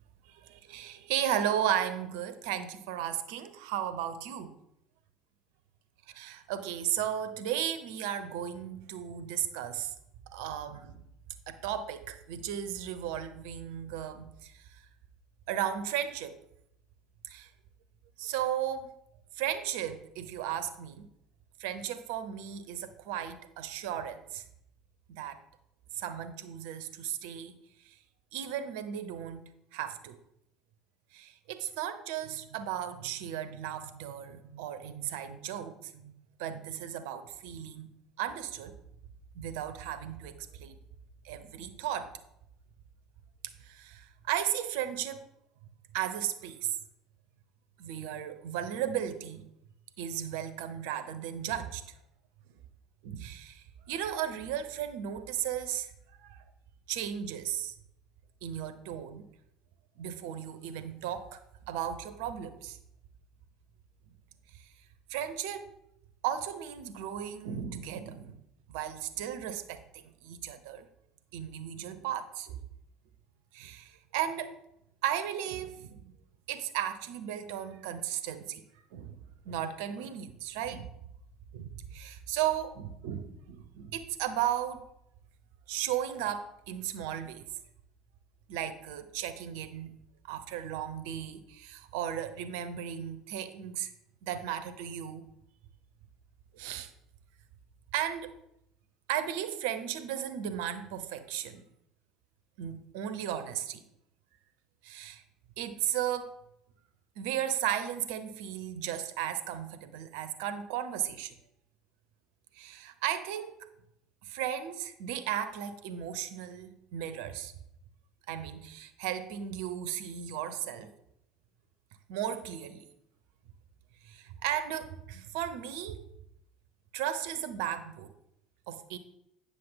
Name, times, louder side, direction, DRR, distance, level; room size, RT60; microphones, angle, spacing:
voice 1, 0.2-4.5 6.1-9.9 10.3-11.0 11.5-14.8 15.5-16.4 17.2-17.5 18.2-18.9 19.3-21.1 21.6-24.4 25.1-25.4 25.9-27.6 27.8-28.0 28.3-29.4 29.7-30.2 31.1-36.1 36.4-37.9 38.2-38.8 39.3-40.8 41.2-42.1 43.4-45.2 45.9-46.8 47.8-49.5 50.0-51.9 53.0-55.9 56.2-56.4 56.9-57.8 58.4-59.3 60.0-62.8 64.5-64.7 65.1-65.7 66.2-68.4 68.7-70.9 71.3-72.6 73.5-74.6 75.0-76.1 76.5-78.6 78.9-79.2 79.4-80.9 81.5-84.8 85.7-87.4 88.5-89.9 90.2-93.9 94.2-95.2 96.5-96.9 97.9-98.3 99.1-101.7 102.6-103.8 104.8-105.2 105.6-106.3 107.2-111.3 112.5-113.7 114.2-117.5 118.3-120.9 122.1-122.8 124.0-126.1 126.9-128.1 128.7-129.0, right 10 dB, 70° right, 12 dB, 0.8 m, -35 dB
9.4 x 6.6 x 3.9 m, 0.80 s
hypercardioid pair, 65°, 0 cm